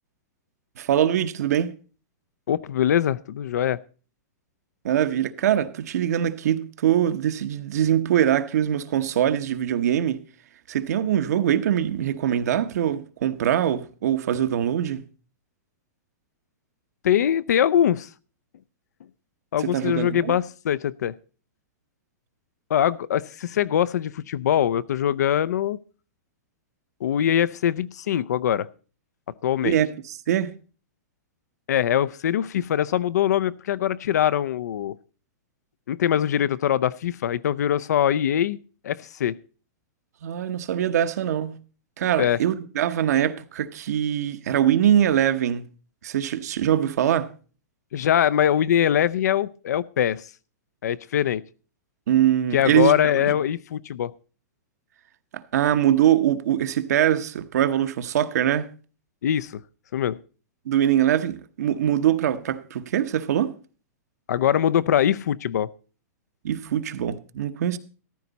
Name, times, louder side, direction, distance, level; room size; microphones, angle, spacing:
voice 1, 0.8-1.7 4.8-10.2 10.7-15.0 19.6-20.4 29.6-30.6 40.2-41.6 42.0-45.7 46.0-47.3 52.1-53.4 55.3-58.7 60.6-63.6 66.4-67.8, right 10 dB, 70° right, 1.1 m, -23 dB
voice 2, 2.5-3.8 17.0-18.1 19.5-21.1 22.7-25.8 27.0-28.7 29.4-29.8 31.7-35.0 35.9-39.4 42.2-42.4 47.9-50.3 50.8-51.4 52.5-54.1 59.2-59.6 59.9-60.2 64.3-65.7, left 10 dB, 80° left, 0.6 m, -22 dB
14.0 x 12.0 x 4.1 m
hypercardioid pair, 155°, 9 cm